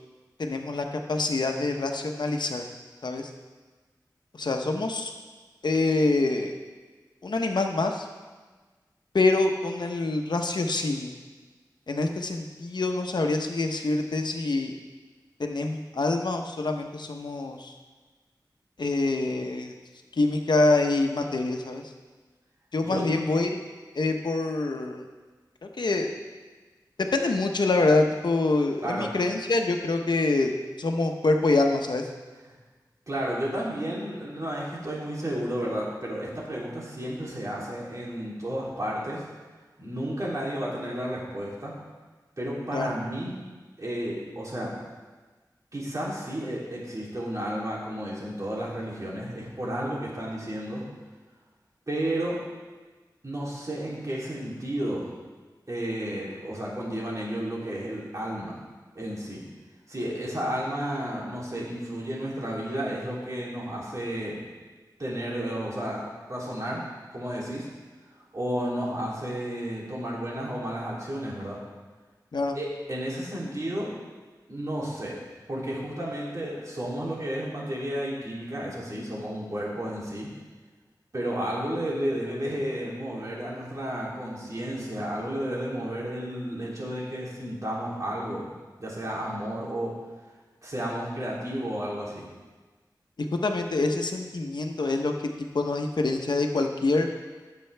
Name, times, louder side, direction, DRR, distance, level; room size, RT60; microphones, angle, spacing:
voice 1, 0.4-2.6 3.0-3.3 4.3-5.1 5.6-6.5 7.2-8.1 9.1-11.2 11.9-14.7 15.4-17.7 18.8-19.7 20.1-21.9 22.7-23.6 23.9-25.0 25.6-26.1 27.1-30.5 30.8-32.0 42.7-42.9 72.3-72.6 93.2-95.1 95.4-97.1, left 2 dB, 90° left, 3 dB, 0.9 m, -25 dB
voice 2, 28.8-29.1 33.1-39.2 39.8-41.7 42.4-43.3 43.8-44.7 45.7-50.8 51.9-52.4 53.2-55.1 55.7-58.6 58.9-59.4 59.9-64.4 65.0-66.0 66.3-66.8 67.1-67.7 68.3-71.6 72.5-73.9 74.5-75.2 75.5-80.3 81.1-88.5 88.8-89.9 90.6-92.3, right 1 dB, 50° right, -5 dB, 3.1 m, -32 dB
16.0 x 6.9 x 3.4 m, 1.3 s
wide cardioid pair, 70°, 7 cm